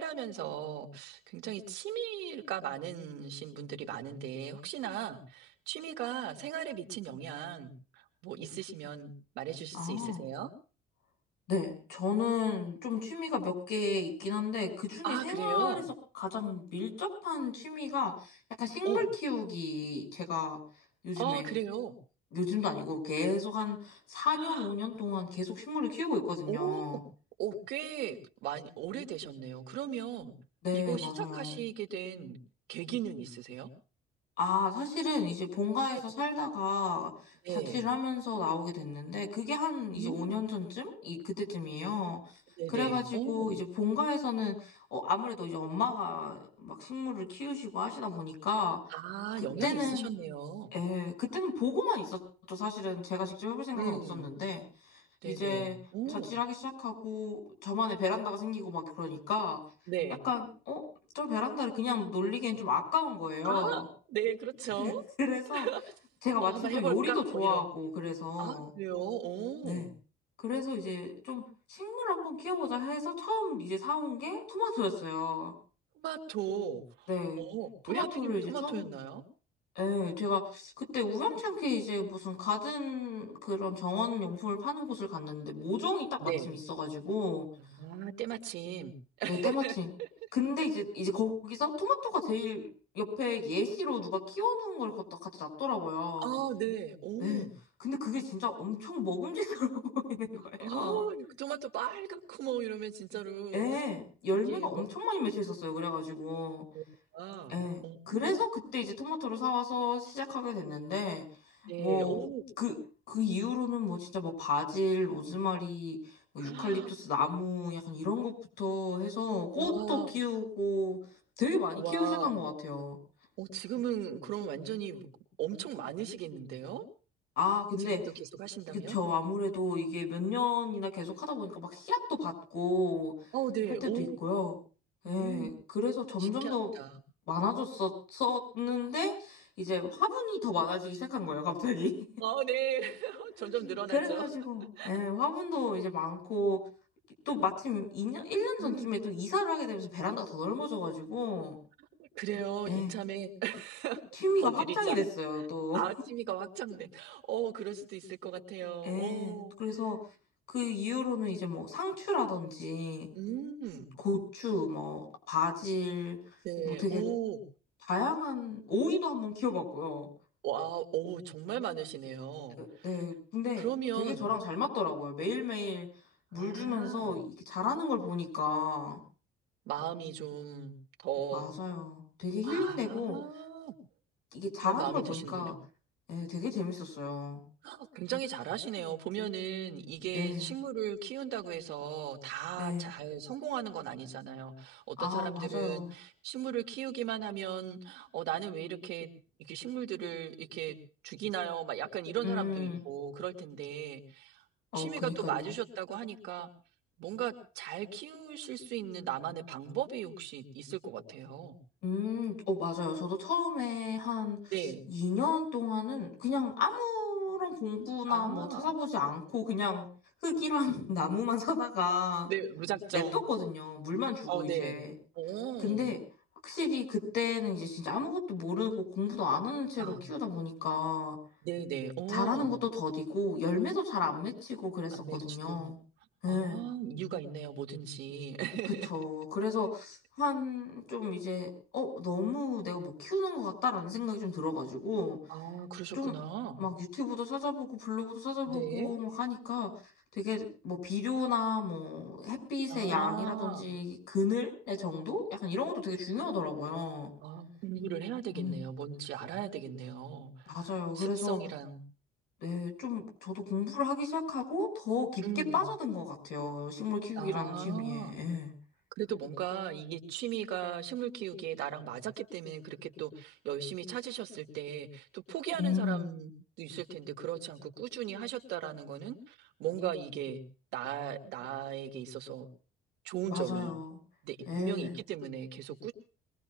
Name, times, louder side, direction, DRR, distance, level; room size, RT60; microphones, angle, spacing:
voice 1, 0.0-10.5 15.0-15.8 18.8-19.0 21.2-21.9 24.4-24.7 26.5-27.0 27.4-30.3 30.7-32.4 32.7-33.7 37.4-37.8 39.9-40.3 42.6-43.5 48.9-50.7 53.7-54.3 55.2-56.3 59.9-60.2 63.4-63.8 64.1-65.0 65.5-65.8 66.4-67.7 68.4-69.9 76.0-77.1 77.4-79.2 86.2-86.5 87.6-90.1 96.2-97.5 100.6-103.6 104.5-104.8 106.7-106.8 107.1-107.6 107.8-108.3 111.7-112.4 116.4-116.9 119.5-120.1 121.8-122.3 123.4-125.0 125.4-126.9 127.9-129.0 133.3-134.2 135.0-135.5 136.2-136.9 142.2-144.3 144.8-145.1 148.6-148.9 152.0-154.0 154.4-155.0 155.7-159.5 163.1-163.9 166.4-167.4 170.4-172.9 173.6-174.3 176.3-177.1 179.7-180.7 181.0-181.5 182.4-183.7 184.6-185.6 187.6-199.1 199.4-200.8 201.0-204.4 204.7-206.5 207.0-211.6 214.5-214.9 218.1-218.6 222.3-223.2 224.3-224.8 225.2-225.9 229.8-230.0 231.4-232.5 234.9-235.6 236.3-238.9 245.3-246.6 248.5-249.0 252.7-253.7 257.2-260.7 260.9-261.8 265.2-265.6 267.2-268.2 269.0-276.3 276.6-280.4 280.7-282.5 283.0-283.7 284.2-285.9, right 11 dB, 85° right, 4 dB, 2.5 m, -37 dB
voice 2, 9.7-10.2 11.5-15.8 16.1-20.6 21.0-21.5 22.3-27.0 30.6-31.6 34.4-42.2 42.7-48.8 49.6-50.1 50.7-52.2 52.5-54.6 54.9-55.0 55.2-55.8 56.1-59.6 60.2-60.8 61.1-63.9 64.8-64.9 65.2-65.7 66.2-68.7 69.6-69.9 70.4-71.4 71.7-75.5 77.1-77.4 77.9-78.8 79.7-86.2 86.4-87.5 89.3-89.9 90.3-92.7 92.9-96.4 97.2-97.4 97.8-101.0 103.5-106.6 107.5-111.2 111.6-112.2 112.6-112.7 113.1-121.0 121.4-123.0 127.4-128.0 128.7-133.1 133.8-134.5 135.0-136.7 137.3-141.9 143.4-146.6 147.3-151.6 152.6-152.9 154.2-155.8 158.8-160.0 160.5-163.1 164.0-166.2 166.6-167.0 167.9-170.1 172.6-173.7 174.0-175.9 176.3-179.0 181.3-183.2 184.3-185.5 186.1-187.5 190.1-190.5 192.6-192.9 195.0-195.9 202.2-202.8 204.7-205.5 211.8-214.5 214.9-219.9 220.2-222.3 222.9-224.9 225.6-226.0 226.4-231.2 232.1-235.8 236.2-236.6 238.7-245.2 245.9-246.1 246.6-249.7 250.1-257.1 258.3-258.6 260.5-261.4 262.4-265.2 265.5-268.5 275.6-276.1 283.3-283.9 284.5-285.0, left 4 dB, 75° left, 5 dB, 6.8 m, -33 dB
23.0 x 23.0 x 2.4 m, 0.37 s
cardioid pair, 110°, 17 cm